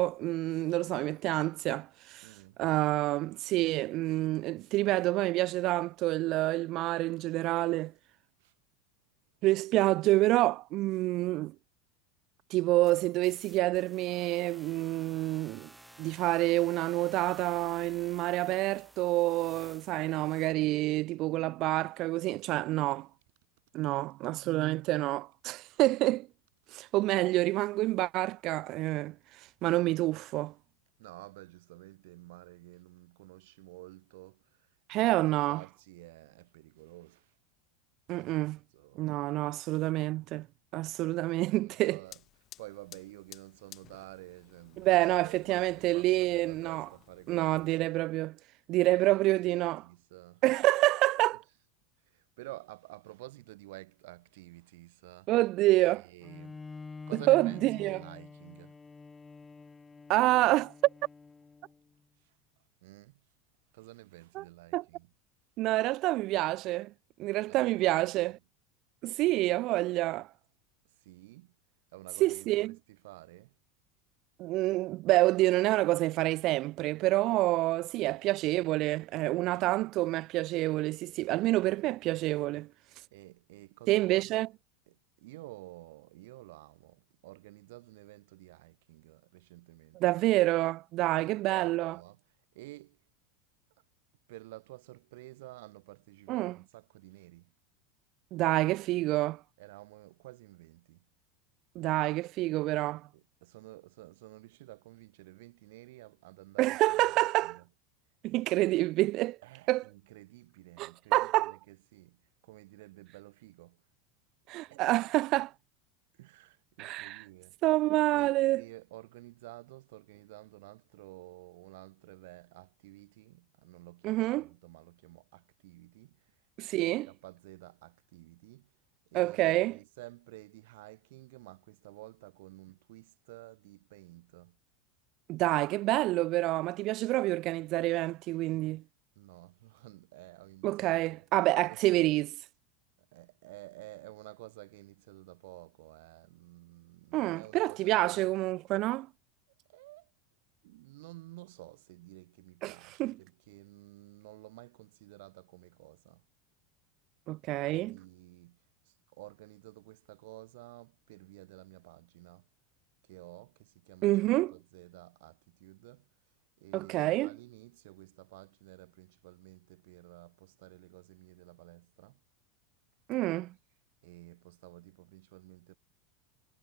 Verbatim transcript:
mh, non lo so, mi mette ansia. Mm. Uh, sì, mh, ti ripeto, poi mi piace tanto il, il mare in generale, le spiagge, però mh, tipo se dovessi chiedermi mh, di fare una nuotata in mare aperto, sai, no, magari tipo con la barca, così, cioè no, no, assolutamente no. O meglio, rimango in barca, eh, ma non mi tuffo. No, vabbè, giustamente in mare che non conosci molto, Eh o no? buttarsi è, è pericoloso. Cioè, nel Mm-mm. senso... No, no, assolutamente, assolutamente. Vabbè. Poi vabbè, io che non so nuotare, cioè, Beh, no, effettivamente mi lì verrebbe la testa a no, fare no, quello. direi proprio, direi proprio di no. Activities. Però a, a proposito di wild activities, Oddio, eh, cosa ne pensi oddio. dell'hiking? Ah, Mm? Cosa ne pensi dell'hiking? no, in realtà mi piace, in realtà mi Davvero? piace. Sì, ha voglia. Sì? È una Sì, cosa che sì. vorresti fare? Mm, Beh, oddio, non è una cosa che farei sempre, però sì, è piacevole. Eh, una tanto è piacevole, sì, sì, almeno per me è piacevole. E, e Te cosa... invece? Io, io lo amo. Ho organizzato un evento di hiking recentemente. Davvero? Dai, che bello. Wow. E per la tua sorpresa hanno partecipato un Mm, sacco di neri. Dai, che figo. Eravamo quasi in venti. Dai, che figo però. Sono, so- sono riuscito a convincere venti neri a- ad andare a fare hiking. Incredibile. È incredibile, incredibile che sì, come direbbe Bello Figo. Incredibile. Sto E, male. e ho organizzato, sto organizzando un altro, un altro eve- activity, non lo chiamo Mhm. evento, ma lo chiamo activity, Sì, K Z Activity, ok. e sempre di hiking, ma questa volta con un twist di paint. Dai, che bello però. Ma ti piace proprio organizzare eventi, quindi? No, è- ho Ok. iniziato. Ah, beh, activities. È, è- è una cosa che è iniziata da poco, eh. Mm, Non è Mm, una Però ti cosa piace che... comunque, no? Non lo so se dire che mi piace, perché non l'ho mai considerata come cosa. Ok. Quindi s- ho organizzato questa cosa per via della mia pagina che ho, che si chiama Mhm. K Z Attitude. Ok. E all'inizio questa pagina era principalmente per postare le cose mie della palestra Mm. e postavo tipo principalmente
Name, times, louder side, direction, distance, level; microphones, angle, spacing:
voice 1, 0.0-2.3 2.6-7.9 9.4-11.5 12.5-15.7 16.0-23.1 23.7-26.3 26.7-29.1 29.6-30.5 34.9-35.6 38.1-38.6 39.0-40.5 40.7-42.0 44.8-46.9 47.3-48.4 48.7-49.8 50.4-51.4 55.3-56.0 57.1-58.0 60.1-60.7 64.4-64.5 64.7-64.8 65.6-66.9 67.2-68.3 69.0-70.3 72.2-72.7 74.4-82.7 83.9-84.5 90.0-91.9 96.3-96.6 98.3-99.4 101.8-103.1 106.6-107.6 108.2-109.4 109.7-109.8 110.8-111.5 114.5-115.5 116.8-117.2 117.6-118.6 124.0-124.5 126.6-127.1 129.1-129.8 135.3-138.8 140.6-142.4 147.1-149.1 152.6-152.7 153.0-153.1 157.3-158.0 164.0-164.5 166.7-167.3 173.1-173.5, right 18 dB, 50° right, 0.3 m, -28 dB
voice 2, 2.2-2.6 8.4-8.5 31.0-34.7 34.9-35.2 35.5-37.3 38.2-38.4 38.7-39.5 41.4-42.2 42.6-48.1 48.9-50.4 52.1-55.4 55.8-56.6 57.1-58.8 62.2-62.3 62.8-63.2 63.7-65.1 67.5-68.4 71.0-71.6 71.9-73.6 78.0-78.3 79.2-79.9 83.1-84.4 84.9-90.2 91.2-92.2 92.5-93.0 94.3-97.5 99.6-101.1 103.1-107.7 109.4-113.8 114.7-114.8 116.1-117.6 118.1-126.3 126.9-128.7 129.1-134.6 139.2-141.3 141.6-141.8 143.1-148.3 149.7-150.1 150.6-156.2 157.6-158.6 158.9-162.5 163.0-166.1 166.6-172.2 174.0-175.8, right 19 dB, 65° right, 2.2 m, -51 dB
sound 1, 12.8-20.5, right 1 dB, 5° right, 2.1 m, -55 dB
Fire, 42.0-47.8, left 13 dB, 40° left, 2.2 m, -56 dB
Bowed string instrument, 56.2-61.9, left 4 dB, 15° left, 1.1 m, -48 dB
hypercardioid pair, 85°, 0 cm